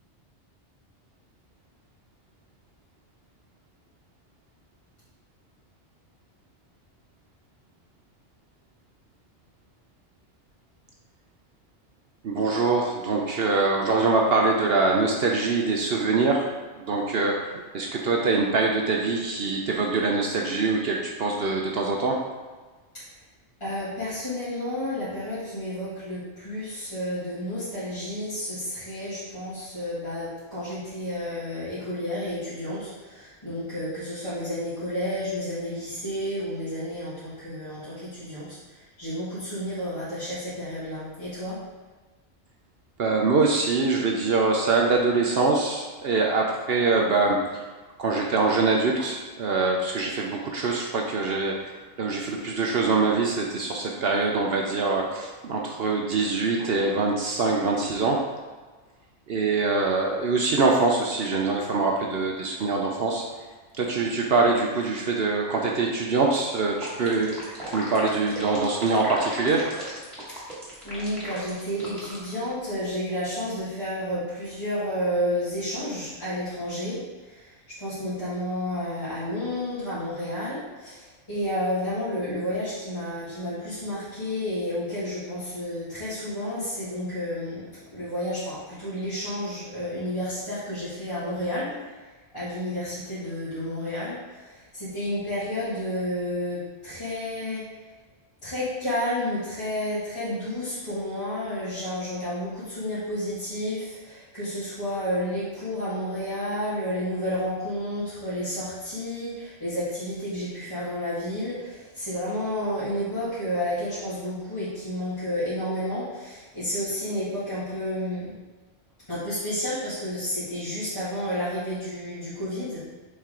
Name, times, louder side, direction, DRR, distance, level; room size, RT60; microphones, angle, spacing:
voice 1, 12.2-16.4 16.8-17.4 17.7-22.2 43.0-47.6 48.0-51.6 52.0-58.2 59.3-63.2 63.8-69.6, right 3 dB, 60° right, 0 dB, 0.9 m, -24 dB
voice 2, 23.6-41.6 70.8-87.6 87.9-92.1 92.3-97.6 98.4-118.3 119.1-122.8, left 1 dB, 25° left, -14 dB, 2.3 m, -31 dB
sound 1, 66.8-72.3, right 1 dB, 25° right, 2.3 m, -36 dB
7.3 x 4.6 x 3.8 m, 1.3 s
omnidirectional pair, 1.2 m